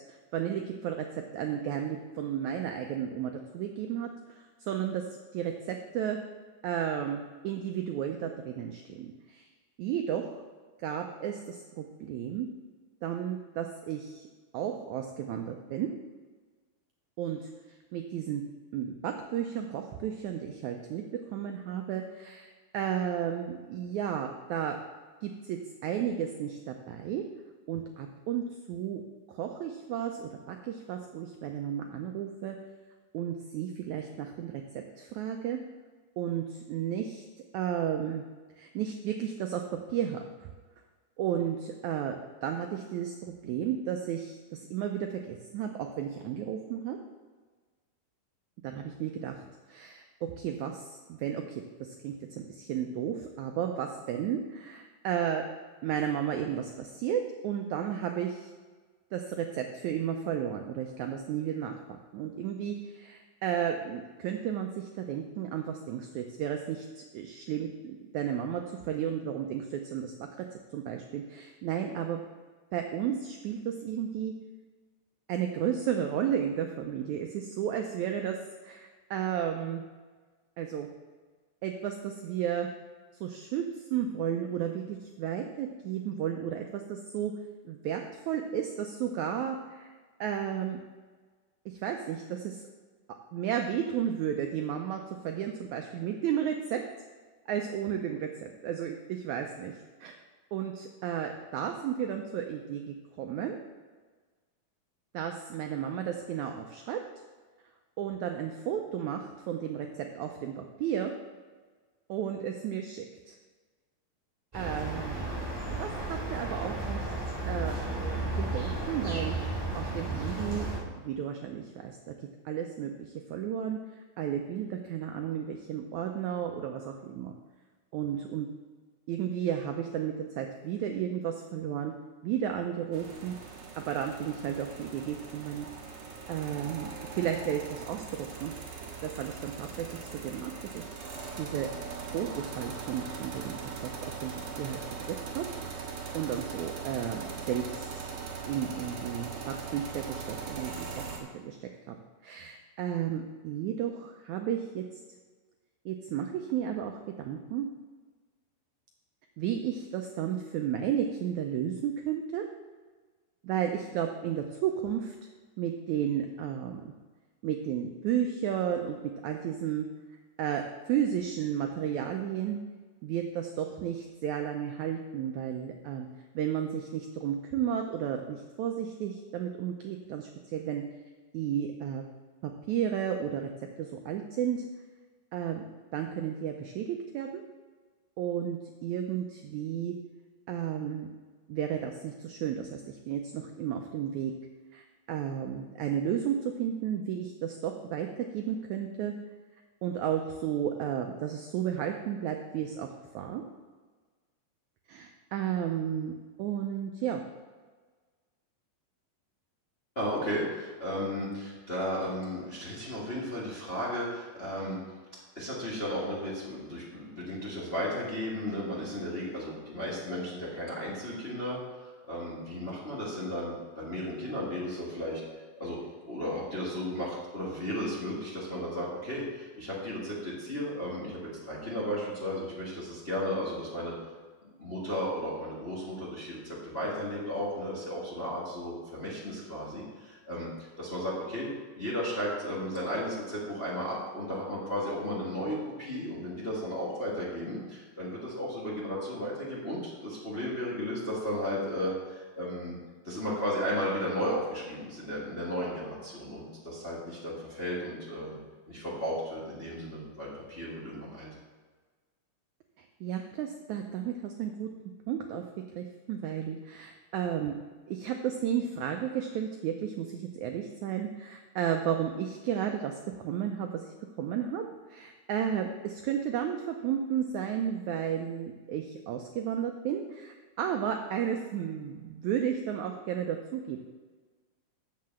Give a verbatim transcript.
Vanillekipferlrezept ein Geheimtipp von meiner eigenen Oma dazugegeben hat, sondern dass die Rezepte äh, individuell da drinnen stehen. Jedoch gab es das Problem dann, dass ich auch ausgewandert bin und mit diesen Backbüchern, Kochbüchern, die ich halt mitbekommen habe, ähm, ja, da gibt es jetzt einiges nicht dabei und ab und zu koche ich was oder backe ich was, wo ich meine Mama anrufe und sie vielleicht nach dem Rezept frage und nicht, ähm, nicht wirklich das auf Papier habe. Und äh, dann hatte ich dieses Problem, dass ich das immer wieder vergessen habe, auch wenn ich angerufen habe. Und dann habe ich mir gedacht, okay, was, wenn, okay, das klingt jetzt ein bisschen doof, aber was, wenn äh, meiner Mama irgendwas passiert und dann habe ich das Rezept für immer verloren oder ich kann das nie wieder nachbacken. Und irgendwie äh, könnte man sich da denken, an was denkst du jetzt? Wäre es nicht schlimm, deine Mama zu verlieren und warum denkst du jetzt an das Backrezept zum Beispiel? Nein, aber bei uns spielt das irgendwie eine größere Rolle in der Familie. Es ist so, als wäre das ähm, also etwas, das wir so schützen wollen oder wirklich weitergeben wollen oder etwas, das so wertvoll ist, dass sogar, ähm, ich weiß nicht, dass es mehr wehtun würde, die Mama zu verlieren, zum Beispiel mit dem Rezept, als ohne dem Rezept. Also ich, ich weiß nicht. Und äh, da sind wir dann zur Idee gekommen, dass meine Mama das genau aufschreibt und dann ein Foto macht von dem Rezept auf dem Papier und es mir schickt. Ähm, das hat mir aber auch nicht äh, geholfen, weil auf dem Handy, wie du wahrscheinlich weißt, da geht alles Mögliche verloren, alle Bilder, keine Ahnung in welchem Ordner oder was auch immer. Und, und irgendwie habe ich dann mit der Zeit wieder irgendwas verloren, wieder angerufen, aber dann bin ich halt auf die Idee gekommen, ähm, vielleicht werde ich das ausdrucken. Das habe ich dann tatsächlich so gemacht, dass ich diese Fotos halt von, von dem Rezept auf dem Papier halt gedruckt habe und dann so äh, selbst in, in die Backbücher gesteckt, in die Kochbücher gesteckt habe. Ähm, jedoch habe ich jetzt, jetzt mache ich mir aber auch Gedanken, wie ich das dann für meine Kinder lösen könnte, weil ich glaube, in der Zukunft mit den, ähm, mit den Büchern und mit all diesen äh, physischen Materialien wird das doch nicht sehr lange halten, weil äh, wenn man sich nicht darum kümmert oder nicht vorsichtig damit umgeht, ganz speziell wenn die äh, Papiere oder Rezepte so alt sind, äh, dann können die ja beschädigt werden und irgendwie ähm, wäre das nicht so schön. Das heißt, ich bin jetzt noch immer auf dem Weg, ähm, eine Lösung zu finden, wie ich das doch weitergeben könnte und auch so, äh, dass es so behalten bleibt, wie es auch war. Ähm, und ja. Ah, okay. Ähm, da ähm, stellt sich mir auf jeden Fall die Frage, ähm, ist natürlich dann auch jetzt durch, bedingt durch das Weitergeben, ne, man ist in der Regel, also die meisten Menschen sind ja keine Einzelkinder. Ähm, wie macht man das denn dann bei mehreren Kindern? Wäre es so vielleicht, also, oder habt ihr das so gemacht, oder wäre es möglich, dass man dann sagt, okay, ich habe die Rezepte jetzt hier, ähm, ich habe jetzt drei Kinder beispielsweise, ich möchte, dass es gerne, also dass meine Mutter oder auch meine Großmutter durch die Rezepte weiterlebt auch, ne, das ist ja auch so eine Art so Vermächtnis quasi, ähm, dass man sagt, okay, jeder schreibt ähm, sein eigenes Rezeptbuch einmal ab und dann hat man quasi auch immer eine neue Kopie und wenn die das dann auch weitergeben, dann wird das auch so über Generationen weitergeben und das Problem wäre gelöst, dass dann halt äh, ähm, das immer quasi einmal wieder neu aufgeschrieben ist in der, in der neuen Generation und das halt nicht dann verfällt und äh, nicht verbraucht wird in dem Sinne, weil Papier wird irgendwann alt. Ja, das, da, damit hast du einen guten Punkt aufgegriffen, weil ähm, ich habe das nie in Frage gestellt, wirklich, muss ich jetzt ehrlich sein, äh, warum ich gerade das bekommen habe, was ich bekommen habe. Äh, es könnte damit verbunden sein, weil ich ausgewandert bin, aber eines würde ich dann auch gerne dazugeben.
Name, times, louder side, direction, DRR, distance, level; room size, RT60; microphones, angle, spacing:
voice 1, 0.3-1.0 1.3-5.0 5.3-6.2 6.6-9.5 9.8-10.4 10.8-12.5 13.0-14.3 14.5-15.9 17.2-18.4 18.7-21.0 21.3-24.8 25.2-27.2 27.7-29.0 29.3-32.6 33.1-35.6 36.2-37.2 37.5-38.2 38.6-39.6 39.9-40.2 41.2-42.2 42.4-47.0 48.6-50.0 50.4-55.4 55.8-58.5 59.1-70.1 70.7-72.2 72.7-74.3 75.3-78.4 78.6-79.8 80.6-80.9 81.6-82.7 83.2-87.3 87.6-89.9 90.2-90.8 91.6-92.6 93.3-96.8 97.5-99.7 100.0-100.2 100.5-103.6 105.1-107.0 108.0-111.1 112.1-113.4 114.5-115.2 115.8-117.8 118.4-120.7 121.0-122.1 122.4-123.8 124.2-127.4 127.9-128.5 129.1-131.9 132.2-133.3 133.8-135.7 136.3-138.5 139.0-141.0 141.4-141.7 142.1-143.9 144.2-144.3 144.6-144.8 145.1-145.5 146.1-148.1 148.5-150.8 151.2-151.6 151.9-152.0 152.2-154.8 155.8-157.7 159.4-162.4 163.4-165.1 165.6-166.9 167.4-169.0 169.2-169.9 170.4-172.6 173.0-176.1 176.3-180.8 181.3-182.0 182.4-183.5 183.8-184.6 185.3-185.7 185.9-187.4 188.2-189.9 190.5-191.1 191.5-194.3 194.7-198.1 198.3-199.1 199.8-202.9 203.1-203.5 204.9-207.2 262.8-264.7 265.1-265.4 265.7-267.6 267.9-274.6 274.9-283.8, right 9 dB, 90° right, 4 dB, 1.6 m, -33 dB
sound 1, 114.5-120.8, right 2 dB, 10° right, 2.9 m, -33 dB
sound 2, 132.9-151.2, right 5 dB, 55° right, 1.8 m, -40 dB
voice 2, 209.9-214.8 215.3-221.6 222.1-225.2 225.6-225.8 226.0-233.9 234.6-241.5 241.7-252.8 253.0-258.4 258.7-261.3, equal, 30° left, -6 dB, 1.0 m, -34 dB
7.5 x 6.6 x 7.4 m, 1.4 s
omnidirectional pair, 4.1 m